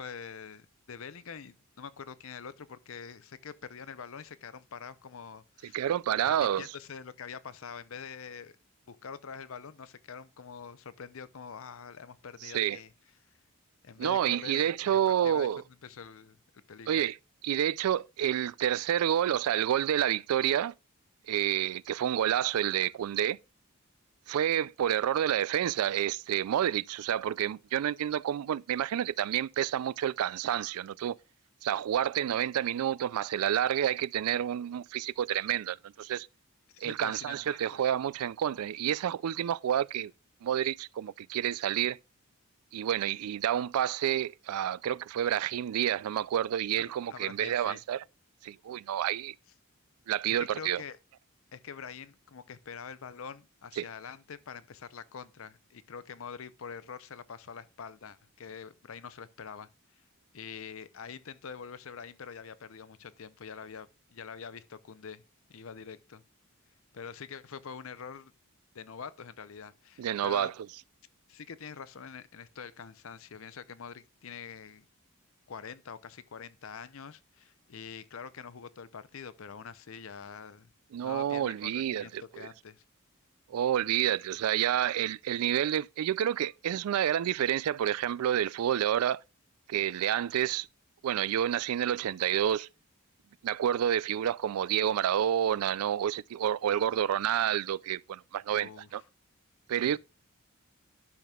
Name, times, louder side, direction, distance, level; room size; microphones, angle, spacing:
voice 1, 0.0-5.8 6.2-8.6 8.9-12.9 13.8-15.0 15.2-15.5 15.8-16.4 16.7-16.9 36.7-37.6 46.7-47.8 50.3-51.0 51.5-59.7 60.3-65.2 65.5-66.2 66.9-68.3 68.7-70.5 71.3-74.8 75.5-80.7 81.0-82.8 98.5-99.0 99.8-100.0, left 6 dB, 65° left, 0.6 m, -45 dB
voice 2, 5.7-6.6 12.4-12.8 14.0-15.6 16.9-17.2 17.4-20.7 21.3-23.4 24.3-31.2 31.6-36.3 36.8-40.1 40.4-42.0 42.7-48.0 48.4-49.3 50.1-50.8 53.8-53.9 70.0-70.5 80.9-82.2 83.5-89.2 89.7-90.7 91.0-92.7 93.4-99.0 99.7-100.0, right 10 dB, 85° right, 0.3 m, -29 dB
12.0 x 5.9 x 2.3 m
head